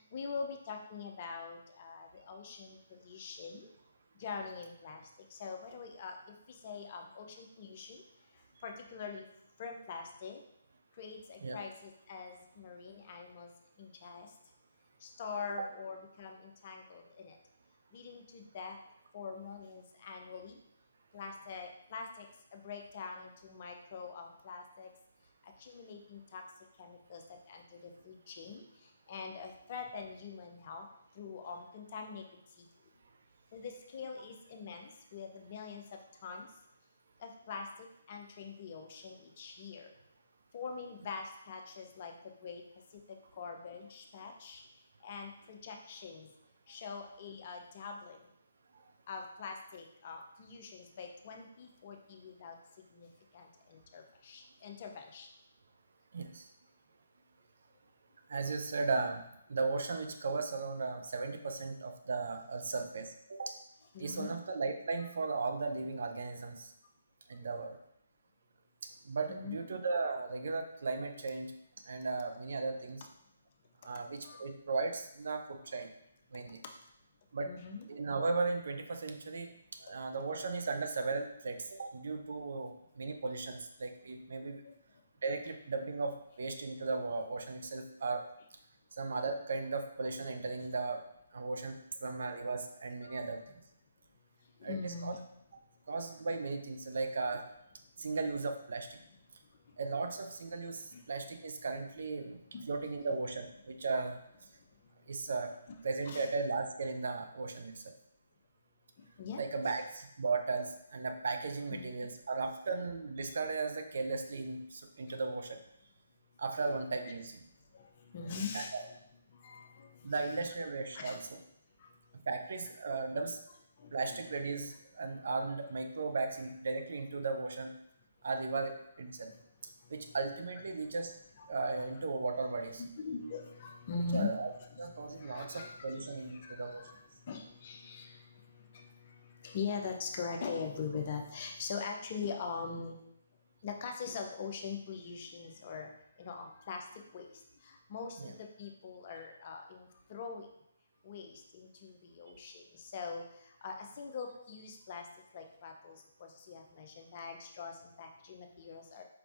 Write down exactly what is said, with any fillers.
We will be talking about uh, the ocean pollution, drowning in plastic. So, by the way, uh, if we say um, ocean pollution, particularly from plastic, creates a Yeah. crisis as marine animals ingest, starve, or become entangled in it, leading to death for millions annually. Plastic plastics break down into micro um, plastics, accumulating toxic chemicals that enter the food chain and uh, threaten human health through um, contaminated seafood. So the scale is immense, with millions of tons of plastic entering the ocean each year, forming vast patches like the Great Pacific Garbage Patch, and projections show a uh, doubling of plastic uh, pollutions by twenty forty without significant intervention. intervention. Yes. As you said, uh, the ocean, which covers around uh, seventy percent of the Earth's surface, is one of the lifeline for all the living organisms in the world. But due to the regular climate change and uh, many other things, uh, which it provides the food chain mainly. But Mhm. in however, in twenty-first century, uh, the ocean is under several threats due to many pollutions, like it may be directly dumping of waste into the o- ocean itself, or some other kind of pollution entering the uh, ocean from uh, rivers and many other things. It is caused, caused by many things like uh, single use of plastic. A lots of single use plastic is currently floating in the ocean, which are is uh, present at a large scale in the ocean itself. Yeah. Like a bags, bottles, and a packaging materials are often discarded as a carelessly in, into the ocean after one time using. And the industrial waste also. Factories uh, dumps plastic reduce and armed micro bags in, directly into the ocean or river itself, which ultimately reaches uh, into water bodies, which are, which are causing lots of pollution into the ocean. Yeah, that's correct. I agree with that. So actually, um, the causes of ocean pollutions or you know of plastic waste. Most of Yeah. the people are uh, you know throwing waste into the ocean. So uh, a single-use plastic like bottles, of course, as you have mentioned, bags, straws, and packaging materials are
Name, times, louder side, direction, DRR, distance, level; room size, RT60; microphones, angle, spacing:
voice 1, 0.1-3.7 4.2-5.0 5.3-6.2 6.6-8.0 8.6-9.3 9.6-10.4 11.0-13.5 13.8-14.3 15.0-17.4 17.9-18.8 19.1-20.6 21.1-22.3 22.5-24.9 25.6-26.4 26.8-27.2 27.5-28.6 29.1-30.9 31.2-32.2 33.5-35.8 36.2-36.5 37.2-37.7 38.1-39.9 40.5-42.1 42.4-42.6 43.4-44.6 45.0-46.3 46.7-48.2 49.1-52.6 52.9-53.1 53.3-55.3 63.9-64.4 69.3-69.6 74.2-74.4 77.4-77.8 84.6-84.8 94.6-95.2 96.3-96.4 100.9-101.0 102.5-102.6 106.1-106.3 109.2-109.4 111.8-111.9 117.7-117.8 118.1-118.9 119.4-120.4 120.9-121.2 121.8-121.9 122.9-123.0 123.8-124.2 131.4-131.9 132.8-134.4 134.7-137.0 137.3-138.2 138.7-139.1 139.4-143.0 143.6-145.9 146.2-146.8 147.1-147.3 147.6-150.5 151.0-153.2 153.6-155.1 155.3-159.0, left 5 dB, 40° left, 3 dB, 0.5 m, -43 dB
voice 2, 56.1-56.5 58.3-59.2 59.5-63.5 64.0-66.7 67.3-67.8 69.0-71.5 71.8-73.1 73.8-75.9 76.3-76.6 77.3-77.5 77.9-84.6 85.2-88.2 88.9-91.0 91.3-93.6 94.6-95.1 95.9-97.4 98.0-99.0 99.8-102.4 102.7-104.2 105.1-105.5 105.8-107.8 109.4-115.6 116.4-117.5 118.5-118.6 120.0-121.4 122.3-123.4 123.9-127.7 128.2-129.3 129.9-131.1 131.5-132.8 133.9-134.5 134.8-136.8 148.2-148.3, right 3 dB, 55° right, 6 dB, 0.5 m, -36 dB
4.7 x 3.3 x 2.5 m, 0.76 s
figure-of-eight pair, 140°, 0 cm